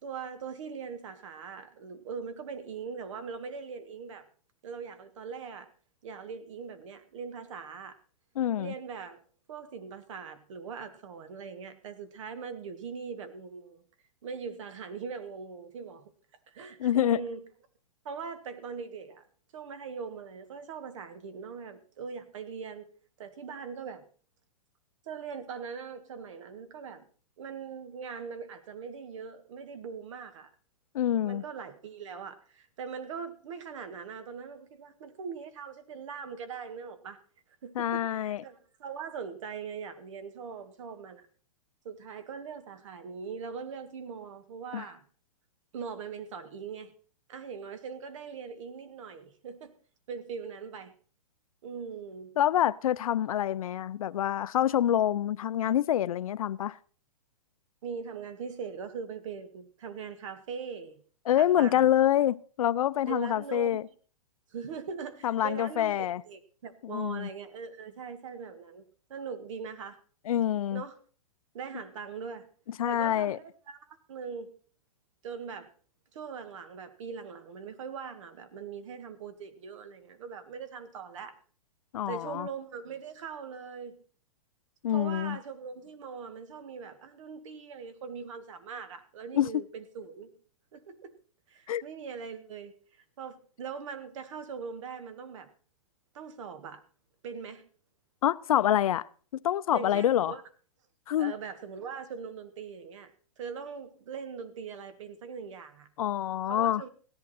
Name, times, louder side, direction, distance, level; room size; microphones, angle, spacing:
voice 1, 0.0-4.2 4.6-5.7 6.0-8.0 8.6-9.2 9.5-13.8 14.2-16.1 16.5-17.4 18.0-19.3 19.5-22.9 23.2-24.0 25.0-27.0 27.4-30.5 31.2-37.2 37.6-41.3 41.8-45.0 45.7-46.9 47.3-49.7 50.1-50.9 51.6-52.4 57.8-61.0 61.4-61.9 63.1-63.8 64.5-68.8 69.1-70.0 70.7-71.0 71.5-72.5 72.8-74.5 75.2-75.7 76.1-81.3 82.1-84.0 84.9-90.3 90.7-91.1 91.5-92.7 93.2-95.5 96.1-96.8 97.2-97.7 99.7-100.4 101.2-105.9 106.5-106.9, right 6 dB, 55° right, 1.8 m, -41 dB
voice 2, 8.4-8.7 16.8-17.2 30.9-31.4 37.8-38.4 44.7-44.8 52.4-56.8 61.3-63.9 65.2-66.2 66.8-67.3 70.3-70.8 72.8-73.4 81.9-82.5 84.8-85.4 89.3-89.6 91.7-91.8 98.2-99.1 99.3-100.3 101.1-101.3 106.0-106.8, left 11 dB, 70° left, 0.6 m, -26 dB
16.5 x 11.0 x 4.3 m
hypercardioid pair, 155°, 19 cm